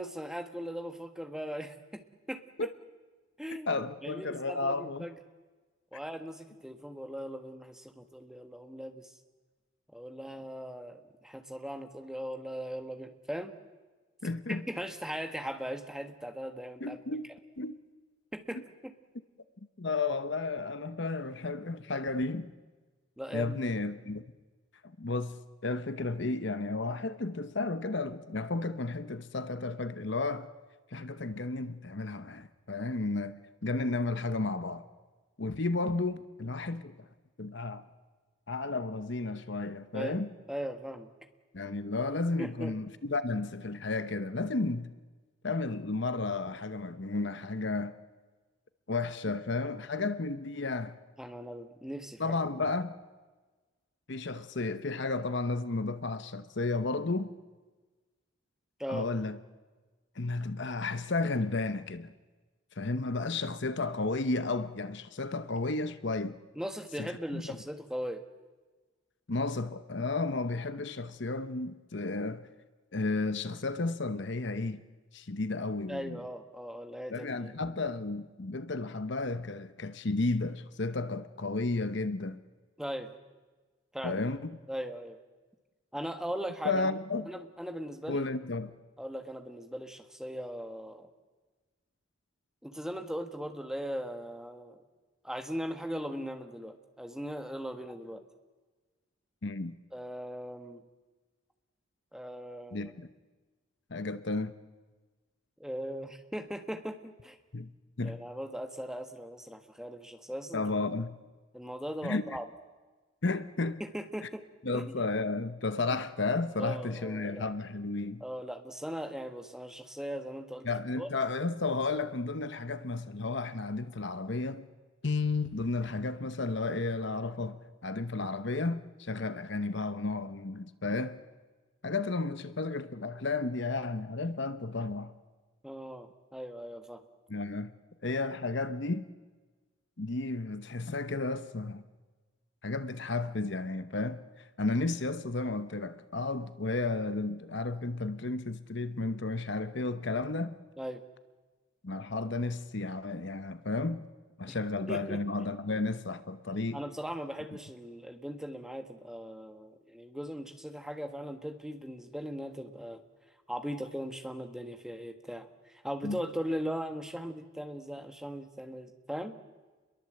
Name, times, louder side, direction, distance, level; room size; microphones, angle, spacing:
voice 1, 0.0-2.4 3.4-3.7 4.0-5.1 5.9-9.1 9.9-13.5 14.5-17.0 18.3-18.9 23.2-23.7 39.9-40.2 40.5-41.1 42.4-42.7 49.6-49.8 51.2-52.5 58.8-59.1 66.5-68.2 75.9-77.5 82.8-83.1 83.9-84.2 84.7-85.2 85.9-87.0 87.3-88.2 89.0-91.1 92.6-94.8 95.2-98.2 99.9-100.8 102.1-102.9 105.6-107.4 108.0-110.6 111.5-112.5 113.8-114.5 114.7-114.9 116.6-117.5 118.2-120.7 120.9-121.1 135.6-137.0 150.8-151.0 154.5-154.6 154.9-155.2 156.7-163.0 163.5-169.4, equal, 5° right, 1.4 m, -39 dB
voice 2, 3.7-5.1 14.2-14.6 16.8-17.8 18.5-18.6 19.8-22.5 23.3-24.2 24.8-30.5 30.9-34.9 35.4-36.9 37.4-37.9 38.5-40.3 41.5-44.9 45.4-48.0 48.9-50.9 52.2-52.9 54.1-57.3 58.9-59.4 60.2-62.1 62.8-66.4 67.0-67.6 69.3-72.5 72.9-74.8 75.1-76.2 77.1-82.4 84.0-84.6 86.6-87.3 88.1-88.7 99.4-99.8 102.7-103.1 103.9-104.5 107.5-107.7 108.0-108.2 110.5-111.2 112.0-112.4 113.2-113.8 114.2-114.3 114.6-118.2 120.6-124.7 125.0-131.2 131.8-135.1 137.3-137.7 138.0-139.1 140.0-141.9 142.6-144.2 144.6-150.6 151.8-154.0 154.4-156.8 166.0-166.2, left 3 dB, 55° left, 0.9 m, -33 dB
28.5 x 22.0 x 7.8 m
head